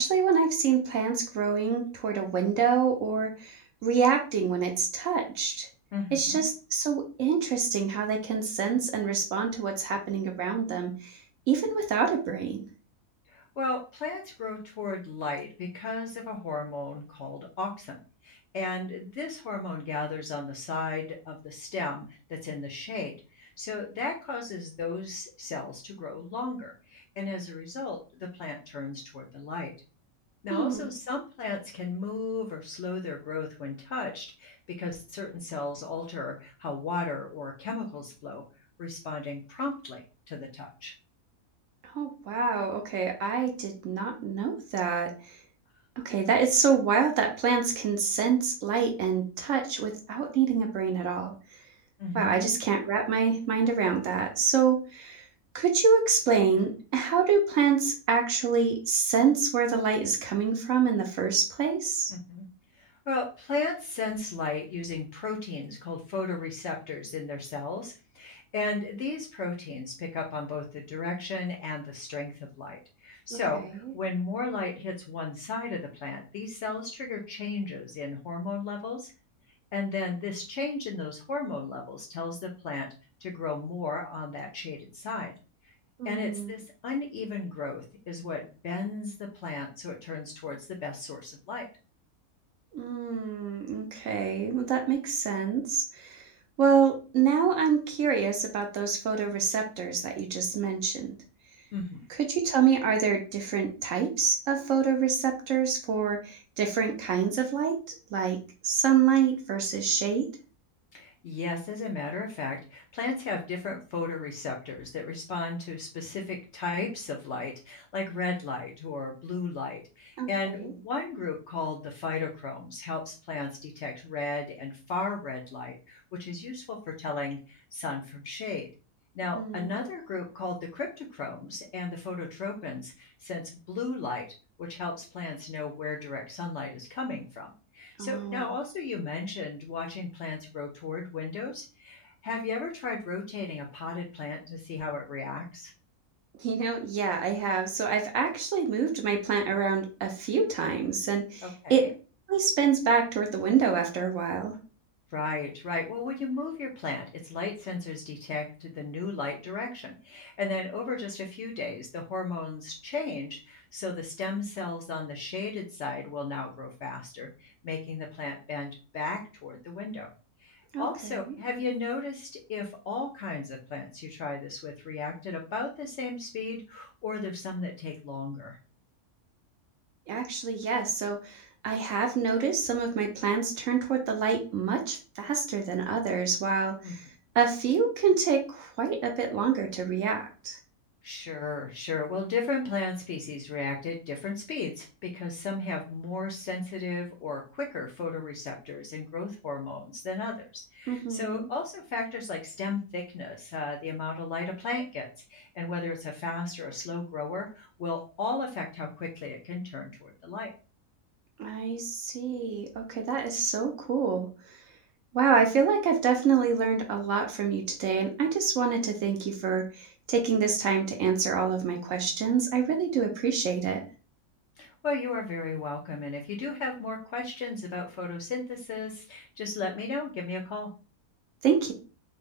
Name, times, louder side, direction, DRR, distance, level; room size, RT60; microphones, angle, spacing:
voice 1, 0.0-5.7 6.1-11.2 11.5-12.6 30.5-30.9 41.8-45.4 46.0-51.3 52.1-55.2 55.5-62.1 73.3-73.4 86.0-86.5 92.7-96.3 96.6-101.1 102.1-108.4 108.6-110.3 120.2-120.7 129.3-129.8 138.0-138.5 146.4-151.8 152.3-154.5 170.7-171.3 180.1-187.0 187.4-190.6 200.9-201.5 211.4-214.3 215.1-223.8 231.4-231.7, right 6 dB, 65° right, 4 dB, 0.9 m, -27 dB
voice 2, 5.9-6.4 13.3-29.7 30.4-38.4 38.8-40.9 52.0-52.5 62.1-62.5 62.8-79.1 79.7-82.9 83.2-85.3 86.1-91.7 101.7-102.0 110.9-128.7 129.1-134.3 134.6-145.7 151.4-151.9 155.1-170.1 170.4-178.6 186.8-186.9 191.0-210.5 224.6-230.7, left 4 dB, 70° left, 3 dB, 0.7 m, -35 dB
3.2 x 2.2 x 3.3 m, 0.34 s
omnidirectional pair, 1.6 m